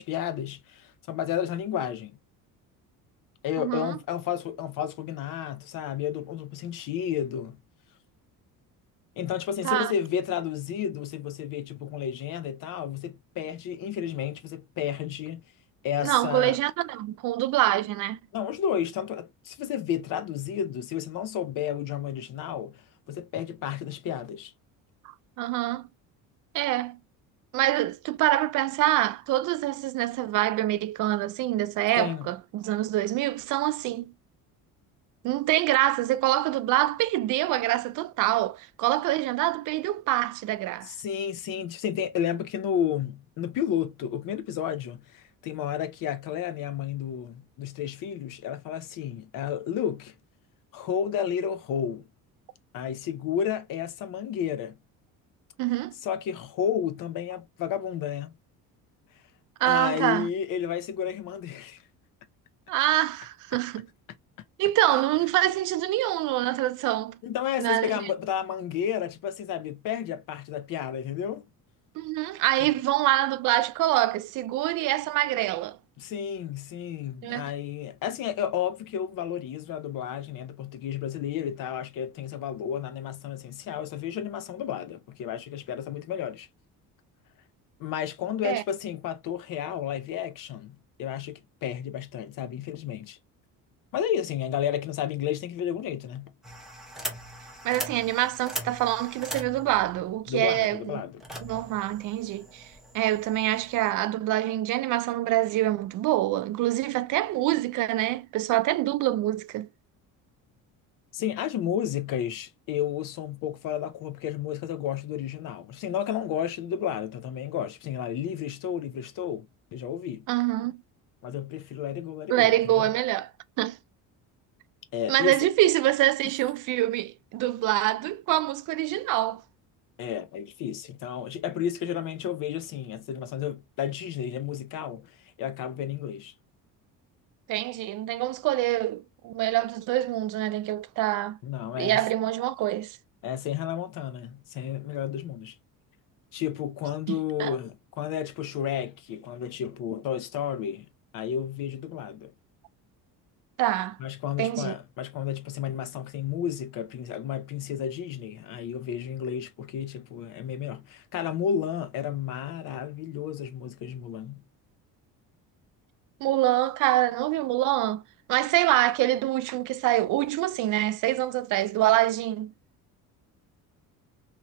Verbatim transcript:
piadas são baseadas na linguagem. É, é um, Uhum. é um falso, é um falso cognato, sabe? É duplo, um duplo sentido. Então, tipo assim, se Tá. você vê traduzido, se você vê, tipo, com legenda e tal, você perde, infelizmente, você perde Não, com essa. legenda não, com dublagem, né? Não, os dois. Tanto, se você vê traduzido, se você não souber o idioma original, você perde parte das piadas. Aham. É. Mas se tu parar pra pensar, todos esses nessa vibe americana, assim, dessa Sim. época, dos anos dois mil são assim. Não tem graça. Você coloca dublado, perdeu a graça total. Coloca legendado, perdeu parte da graça. Sim, sim. Tipo assim, tem- eu lembro que no, no piloto, o primeiro episódio, tem uma hora que a Claire, né, a mãe do, dos três filhos, ela fala assim: ah, Luke, hold a little hole. Aí segura essa mangueira. Uhum. Só que hole também é vagabunda, né? Ah, tá. Aí ele vai segurar a irmã dele. Ah, então, não faz sentido nenhum no- na tradução, Então é, se você na pegar legenda. botar a mangueira, tipo assim, sabe, perde a parte da piada, entendeu? Uhum. Aí vão lá na dublagem e coloca, segure essa magrela. Sim, sim. Né? Aí, assim, é óbvio que eu valorizo a dublagem, né, do português brasileiro e tal. Acho que tem seu valor na animação essencial. Eu só vejo animação dublada, porque eu acho que as piadas são muito melhores. Mas quando é, É. tipo assim, com ator real, live action, eu acho que perde bastante, sabe? Infelizmente. Mas é isso, assim, a galera que não sabe inglês tem que ver de algum jeito, né? Mas assim, a animação que você tá falando que você vê dublado, o que Dublado, é dublado. normal, entendi. É, eu também acho que a, a dublagem de animação no Brasil é muito boa. Inclusive até música, né? O pessoal até dubla música. Sim, as músicas eu sou um pouco fora da curva, porque as músicas eu gosto do original. Assim, não que eu não goste do dublado, então eu também gosto. Tipo assim, lá, Livre Estou, Livre Estou, eu já ouvi. Aham. Mas eu prefiro Let It Go, Let It Go, Let it go é entendeu? melhor. É, Mas e é assim, difícil você assistir um filme dublado com a música original. é, é difícil. Então, é por isso que geralmente eu vejo, assim, essas animações eu- da Disney, né, musical, eu acabo vendo em inglês. Entendi. Não tem como escolher o melhor dos dois mundos, né? Tem que optar Não, e é, abrir mão de uma coisa. é sem Hannah Montana, sem Melhor dos Mundos. Tipo, quando, quando é tipo Shrek, quando é tipo Toy Story, aí eu vejo dublado. Tá, Mas quando, tipo, entendi. é- mas quando é tipo assim, uma animação que tem música, prin- alguma princesa Disney, aí eu vejo em inglês porque, tipo, é meio melhor. Cara, Mulan era maravilhoso as músicas de Mulan. Mulan, cara, não viu Mulan? Mas sei lá, aquele do último que saiu. O último, assim, né? Seis anos atrás, do Aladdin.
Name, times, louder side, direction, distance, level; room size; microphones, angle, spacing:
voice 1, 0.0-2.2 3.4-7.6 9.2-15.4 15.8-16.6 18.3-24.5 32.0-32.3 40.8-50.1 50.7-52.1 52.7-54.8 56.0-58.3 59.6-61.8 64.9-65.0 67.2-71.5 72.6-72.7 76.0-86.5 87.8-93.2 93.9-96.3 100.3-101.2 111.1-120.3 121.2-122.9 124.9-125.5 130.0-136.3 141.4-142.1 143.2-145.6 146.3-150.9 151.1-152.3 154.0-164.5, left 9 dB, 60° left, 0.6 m, -32 dB
voice 2, 3.6-4.0 9.6-9.9 16.0-18.2 25.4-25.9 26.5-27.0 27.5-34.1 35.2-41.0 55.6-55.9 59.6-60.3 62.7-63.9 64.6-67.2 67.6-67.9 72.0-75.8 77.2-77.4 88.4-88.6 97.6-101.0 101.4-109.7 120.3-120.8 122.3-123.3 123.6-123.8 125.1-129.4 137.5-141.4 141.8-143.0 147.1-147.5 153.6-154.0 154.4-154.7 166.2-168.0 168.3-172.5, right 15 dB, 55° right, 0.4 m, -25 dB
sound 1, 96.4-103.9, right 1 dB, ahead, 0.9 m, -40 dB
3.0 x 2.9 x 2.9 m
cardioid pair, 130°, 38 cm